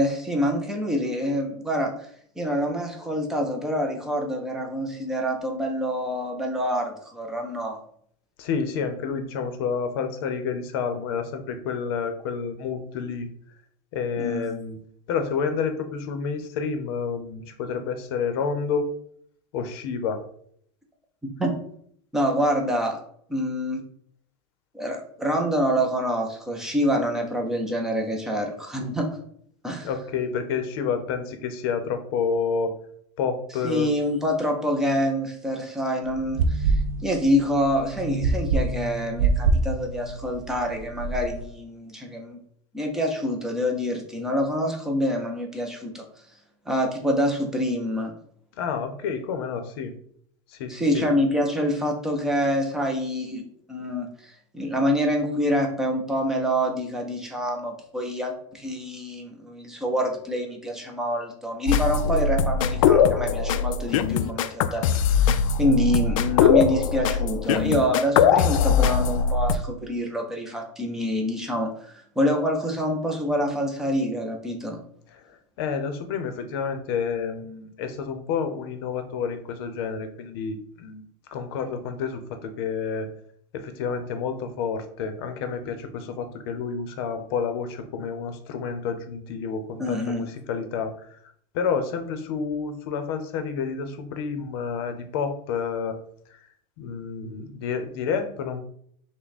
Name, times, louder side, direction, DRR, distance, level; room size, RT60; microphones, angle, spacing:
voice 1, 0.0-1.9 2.4-7.8 14.2-14.5 21.4-21.5 22.1-23.0 23.3-23.8 24.7-29.2 29.6-29.9 33.6-36.7 37.0-42.4 42.7-46.0 46.7-48.1 50.7-53.4 53.7-64.9 65.2-74.8 89.8-90.3, equal, 5° right, 1 dB, 0.4 m, -26 dB
voice 2, 8.4-13.3 13.9-14.8 15.1-18.9 19.5-20.2 29.8-32.7 33.2-33.9 48.6-49.9 50.5-51.1 62.0-62.3 75.1-81.0 81.3-83.1 83.5-91.2 91.5-96.0 96.8-98.6, left 6 dB, 50° left, 7 dB, 0.7 m, -29 dB
sound 1, 36.0-41.4, right 3 dB, 65° right, 0.5 m, -26 dB
sound 2, 61.7-69.6, left 7 dB, 90° left, 0.4 m, -21 dB
5.9 x 2.1 x 4.0 m, 0.64 s
supercardioid pair, 175°, 17 cm